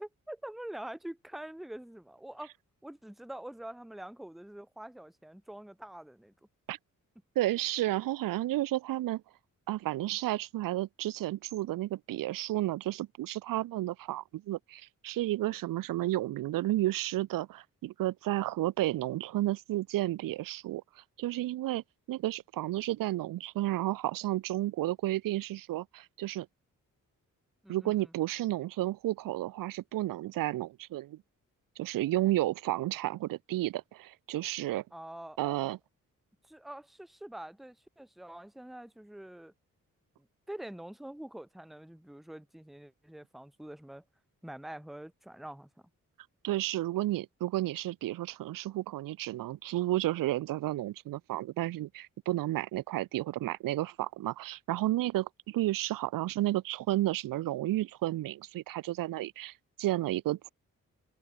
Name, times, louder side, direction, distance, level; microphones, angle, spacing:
voice 1, 0.0-2.5 2.8-6.3 27.6-28.1 34.9-35.7 36.4-39.5 40.2-44.0 44.4-45.7, right 1 dB, ahead, 0.7 m, -45 dB
voice 2, 7.4-9.2 9.7-26.5 27.7-31.2 31.8-34.8 35.4-35.8 46.4-60.5, right 15 dB, 80° right, 0.5 m, -32 dB
cardioid pair, 60°, 33 cm